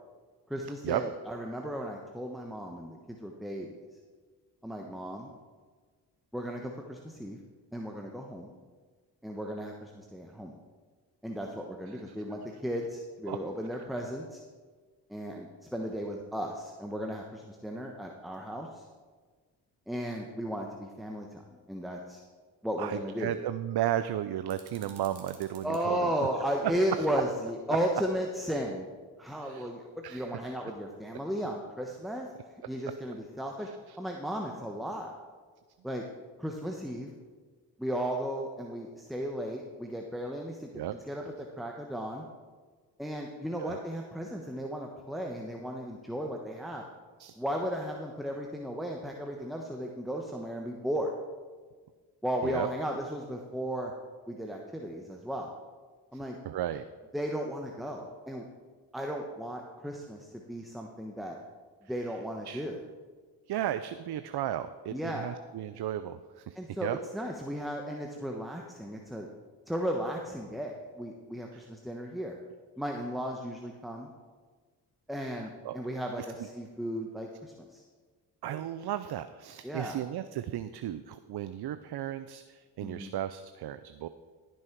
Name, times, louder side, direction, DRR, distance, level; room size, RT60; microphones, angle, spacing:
voice 1, 0.5-3.8 4.6-5.3 6.3-7.4 7.7-8.5 9.2-10.5 11.2-14.4 15.1-18.8 19.9-21.4 21.7-22.2 22.6-23.3 25.6-28.9 29.2-32.3 32.7-33.7 34.0-35.1 35.8-36.0 36.4-37.1 37.8-40.7 41.0-42.2 43.0-46.8 47.4-51.1 52.2-53.9 54.3-55.5 56.1-56.4 57.1-58.5 58.9-61.4 61.9-62.8 64.9-65.3 66.5-69.3 69.7-72.4 72.8-74.1 75.1-77.8 79.6-80.0 82.8-83.1, equal, ahead, 1 dB, 1.2 m, -35 dB
voice 2, 22.8-26.1 27.0-27.1 29.4-29.7 30.0-30.6 33.6-34.0 40.7-40.9 43.6-43.8 47.2-47.4 52.4-52.7 56.4-56.9 62.4-62.7 63.5-67.0 71.5-71.7 75.4-75.8 76.4-76.5 78.4-84.1, right 11 dB, 60° right, 11 dB, 0.6 m, -35 dB
sound 1, 24.5-25.8, right 7 dB, 90° right, 2.0 m, -53 dB
15.5 x 6.4 x 4.7 m, 1.5 s
supercardioid pair, 55°, 45 cm